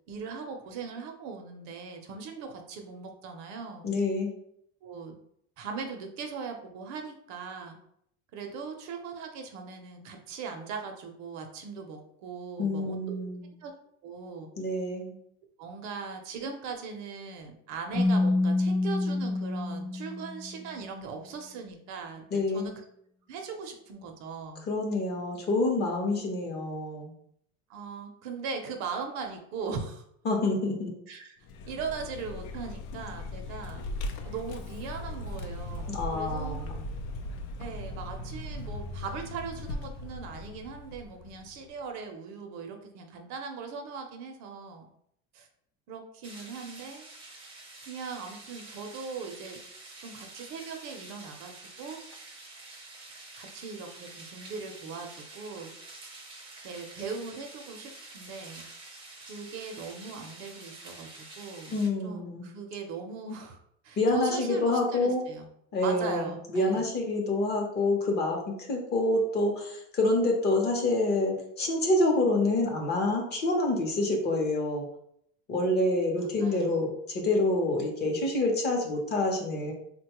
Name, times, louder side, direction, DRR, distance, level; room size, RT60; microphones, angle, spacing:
voice 1, 0.1-3.9 4.8-5.2 5.6-7.8 8.3-13.2 13.6-13.7 14.0-14.5 15.6-22.7 23.3-24.6 27.7-30.0 31.1-31.3 31.7-33.9 34.2-36.6 37.6-44.9 45.3-45.5 45.9-47.1 47.9-49.6 50.0-52.0 53.4-55.7 56.6-58.7 59.3-61.8 62.0-63.6 63.8-65.5 65.8-66.9 76.2-76.8, right 5 dB, 60° right, 4 dB, 0.6 m, -39 dB
voice 2, 3.8-4.3 12.6-13.5 14.6-15.2 22.3-22.7 24.7-27.1 30.3-30.9 35.9-36.8 61.7-62.5 64.0-65.2 65.7-74.8 75.5-79.7, left 2 dB, 30° left, 1 dB, 0.7 m, -27 dB
Keyboard (musical), 17.9-20.7, left 2 dB, 55° left, 0.9 m, -27 dB
Vehicle, 31.4-41.8, left 1 dB, 75° left, 0.5 m, -38 dB
sound 1, 46.2-61.9, right 2 dB, 15° right, 0.5 m, -48 dB
3.9 x 2.2 x 2.9 m, 0.71 s
cardioid pair, 155°, 31 cm